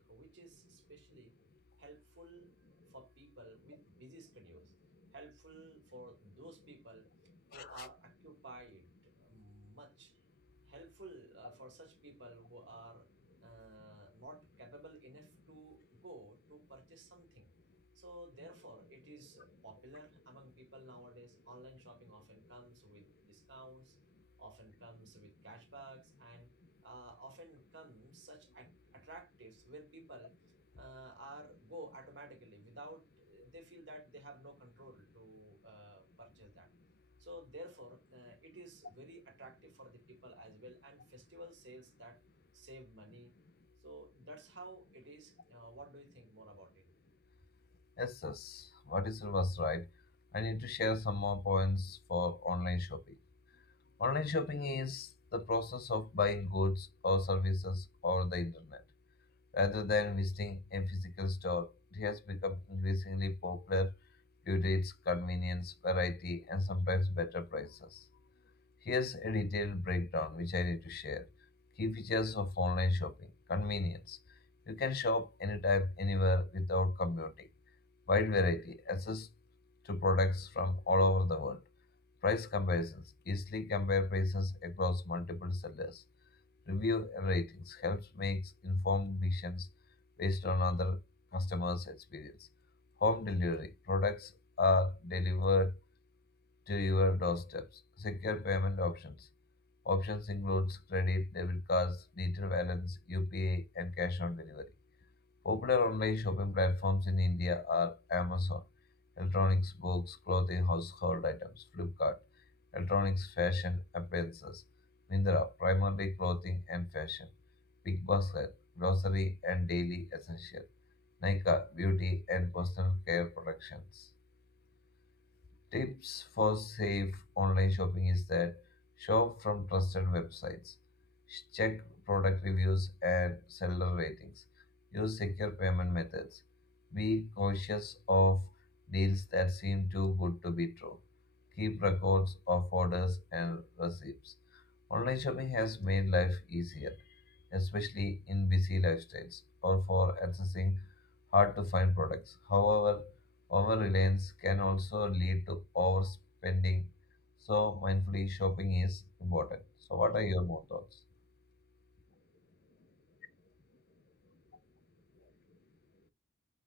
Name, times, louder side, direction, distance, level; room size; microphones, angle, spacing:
voice 1, 0.1-1.3 1.8-2.5 2.9-4.7 5.1-7.1 7.5-8.9 9.2-10.2 10.7-13.1 13.4-17.5 18.0-24.0 24.4-26.5 26.8-30.3 30.8-36.7 37.2-42.2 42.5-43.3 43.8-46.8, right 1 dB, 65° right, 2.1 m, -53 dB
voice 2, 48.0-49.9 50.3-53.0 54.0-58.8 59.5-63.9 64.5-68.0 68.9-71.3 71.8-73.1 73.5-74.2 74.7-77.5 78.1-79.3 79.9-81.6 82.2-86.0 86.7-89.7 90.2-91.0 91.3-92.3 93.0-94.3 94.6-95.7 96.7-97.7 98.0-99.2 99.9-104.7 105.4-108.6 109.2-112.2 112.7-114.6 115.1-117.3 117.8-118.5 118.8-120.7 121.2-124.1 125.7-128.6 129.0-130.7 131.3-134.3 134.9-136.4 136.9-138.4 138.9-141.0 141.6-144.3 144.9-147.0 147.5-150.8 151.3-153.1 153.5-156.2 156.4-156.9 157.5-159.6 159.9-160.8, left 2 dB, 50° left, 0.5 m, -32 dB
11.0 x 3.9 x 2.5 m
head